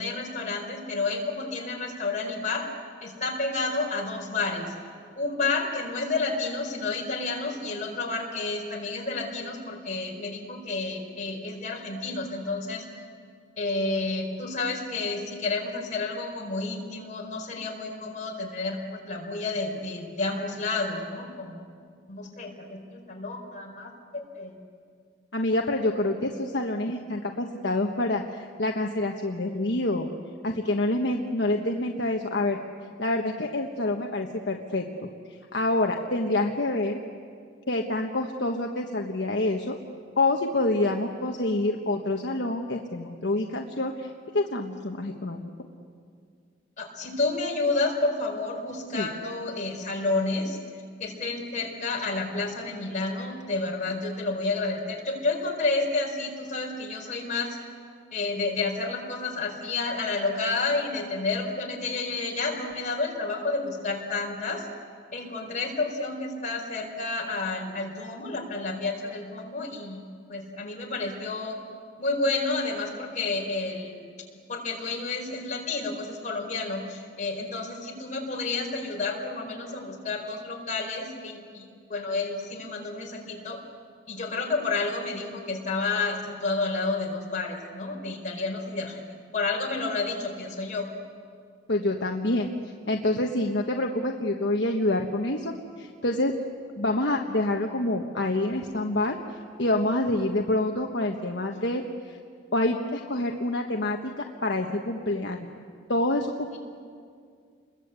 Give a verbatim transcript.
hay restaurantes, pero él, como tiene restaurante y bar, está pegado a dos bares. Un bar que no es de latinos, sino de italianos, y el otro bar que es, también es de latinos, porque me dijo que eh, es de argentinos. Entonces, eh, tú sabes que si queremos hacer algo como íntimo, no sería muy cómodo tener pues, la bulla de, de, de ambos lados, ¿no? Como, no sé, tal vez el salón nada más. Amiga, pero yo creo que sus salones están capacitados para la cancelación de ruido, así que no les, no les desmenta eso. A ver, la verdad es que el salón me parece perfecto. Ahora, tendrías que ver qué tan costoso te saldría eso, o si podríamos conseguir otro salón que esté en otra ubicación y que sea mucho más económico. Si tú me ayudas, por favor, buscando sí. eh, salones que estén cerca a la Plaza de Milano, de verdad yo te lo voy a agradecer. Yo, yo encontré este así, tú sabes que yo soy más eh, de, de hacer las cosas así a, a la locada y de tener opciones ya, ya, ya, ya, ya, no me he dado el trabajo de buscar tantas. Encontré esta opción que está cerca al, al Duomo, la, la Piazza del Duomo, y pues a mí me pareció muy bueno, además porque el, porque el dueño es, es latino, pues es colombiano. Eh, entonces, si tú me podrías ayudar por lo menos a buscar dos locales, y, y bueno, él sí me mandó un mensajito, y yo creo que por algo me dijo que estaba situado al lado de dos bares, ¿no? De italianos y de argentinos. Por algo me lo habrá dicho, pienso yo. Pues yo también. Entonces, sí, no te preocupes que yo te voy a ayudar con eso. Entonces, vamos a dejarlo como ahí en stand-by y vamos a seguir de pronto con el tema de... O hay que escoger una temática para ese cumpleaños. Todo eso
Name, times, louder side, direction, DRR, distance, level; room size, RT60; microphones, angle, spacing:
voice 1, 0.0-2.7 3.0-4.7 5.2-12.8 13.6-21.6 22.1-23.9 24.4-24.6 46.8-50.6 51.0-57.6 58.1-64.7 65.1-70.0 70.3-71.6 72.0-74.1 74.5-83.6 84.1-89.0 89.3-90.9 106.5-106.6, left 3 dB, 40° left, 0 dB, 4.7 m, -30 dB
voice 2, 25.3-30.1 30.4-32.6 33.0-34.8 35.5-37.0 37.7-39.8 40.2-45.5 48.9-49.1 91.7-92.5 92.9-96.4 96.8-99.2 99.6-102.2 102.5-105.5 105.9-106.6, left 2 dB, 65° left, 2 dB, 1.3 m, -27 dB
29.5 x 22.0 x 8.3 m, 2.2 s
head